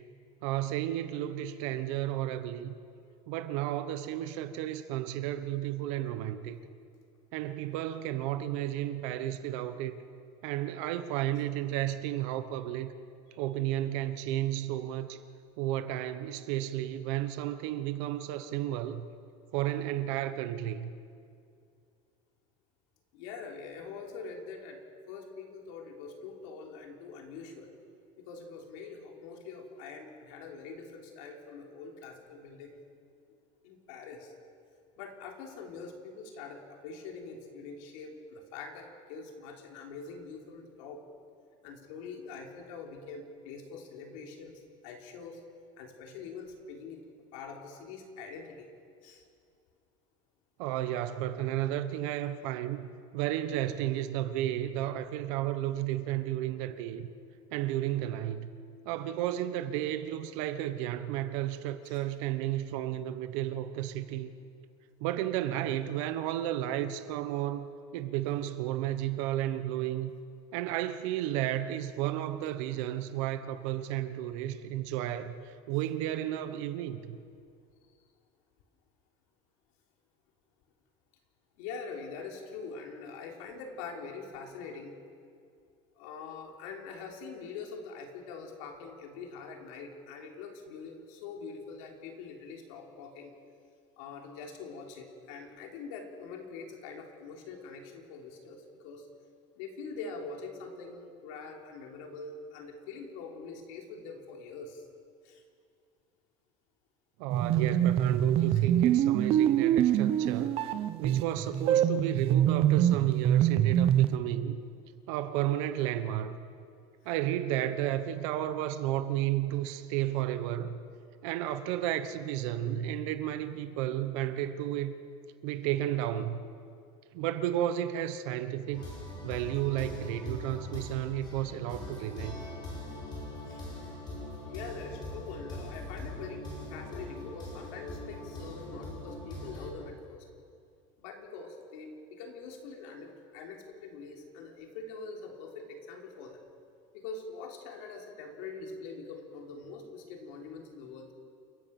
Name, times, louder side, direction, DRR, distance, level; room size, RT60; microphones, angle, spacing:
voice 1, 0.4-2.7 3.3-6.6 7.3-10.0 10.4-12.9 13.4-15.2 15.6-19.0 19.5-20.9 50.6-57.1 57.5-58.5 58.8-64.3 65.0-67.7 67.9-70.1 70.5-77.2 107.2-110.5 111.0-114.6 115.1-116.4 117.0-120.8 121.2-124.9 125.4-126.4 127.1-128.9 129.2-132.4, right 12 dB, 75° right, 10 dB, 1.1 m, -32 dB
voice 2, 23.1-24.8 25.1-27.7 28.2-32.8 33.6-34.3 35.0-41.0 41.6-45.4 45.8-47.1 47.3-48.7 49.0-49.2 61.8-62.0 81.6-84.9 86.0-93.3 94.0-99.1 99.6-104.8 105.2-105.4 108.5-108.6 133.5-133.6 134.4-136.4 136.7-140.2 141.0-146.4 146.9-151.1, left 4 dB, 90° left, 2 dB, 3.5 m, -44 dB
sound 1, 107.3-114.2, right 11 dB, 35° right, 0.7 m, -25 dB
sound 2, 128.7-139.7, left 1 dB, 25° left, 5.8 m, -42 dB
29.0 x 15.5 x 6.0 m, 2.3 s
cardioid pair, 170°, 16 cm